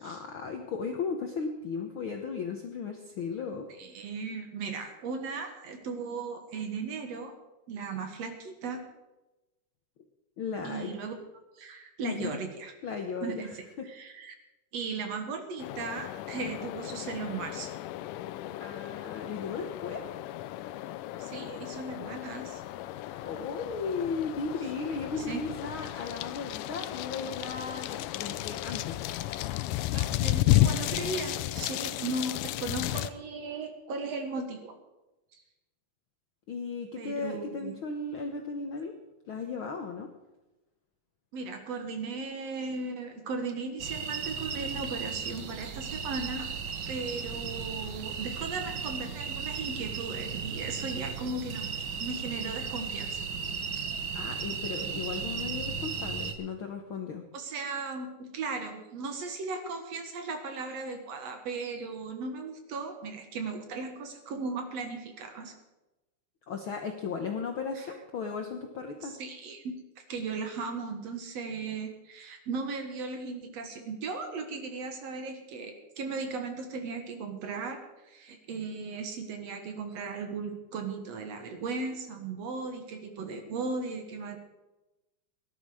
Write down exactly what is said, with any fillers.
Ay, co- oye, ¿cómo pasa el tiempo? Ya tuvieron su primer celo. Eh, mira, una eh, tuvo en enero, la más flaquita, La, y luego la Georgia. la Georgia. Sí. Y la más gordita eh, tuvo su celo en marzo. Ah, ¿y luego después? Sí, y son hermanas. ¡Uy! ¡Qué increíble! Yo pensé que Sí. esa a la más bonita le iba a llegar desde antes. Yo igual lo creía. Sí, no desconozco ni cuál es el motivo, ¿Y qué te, qué te ha pero dicho el, el veterinario? ¿La has llevado, no? mira, coordiné, coordiné inicialmente con él la operación para esta semana, pero dejó de responderme algunas inquietudes y eso ya como que no, me generó desconfianza. Ah, y- pero igual como medio responsable si no te respondió. O sea, claro, no sé si desconfianza es la palabra adecuada, pero no me gustó. Mira, es que me gustan las cosas como más planificadas. O sea, es que igual es una operación, pues igual son tus perritas. Sí, es que yo las amo, entonces no me dio las indicaciones. Yo lo que quería saber es que, qué medicamentos tenía que comprar, eh, si tenía que comprar algún conito de la vergüenza, un body, qué tipo de body, de qué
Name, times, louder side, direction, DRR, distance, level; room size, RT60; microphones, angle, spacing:
voice 1, 0.0-3.7 10.4-11.0 12.0-12.4 12.8-13.5 13.8-13.9 18.6-20.0 23.2-29.0 36.5-38.9 39.3-40.1 54.1-57.2 66.5-69.1, left 5 dB, 65° left, 4 dB, 1.3 m, -36 dB
voice 2, 3.8-7.3 7.7-8.8 10.6-11.1 11.6-12.7 13.2-14.3 14.7-17.7 21.2-22.6 25.3-25.4 29.9-34.7 35.3-35.4 37.0-37.7 41.3-46.5 46.9-51.7 52.0-53.2 57.3-65.5 67.8-67.9 69.0-84.4, right 4 dB, 60° right, 6 dB, 2.3 m, -37 dB
sound 1, 15.6-33.1, left 15 dB, 85° left, 2.1 m, -33 dB
sound 2, 43.8-56.3, right 6 dB, 90° right, 0.9 m, -35 dB
17.5 x 11.5 x 4.9 m, 1.0 s
omnidirectional pair, 3.6 m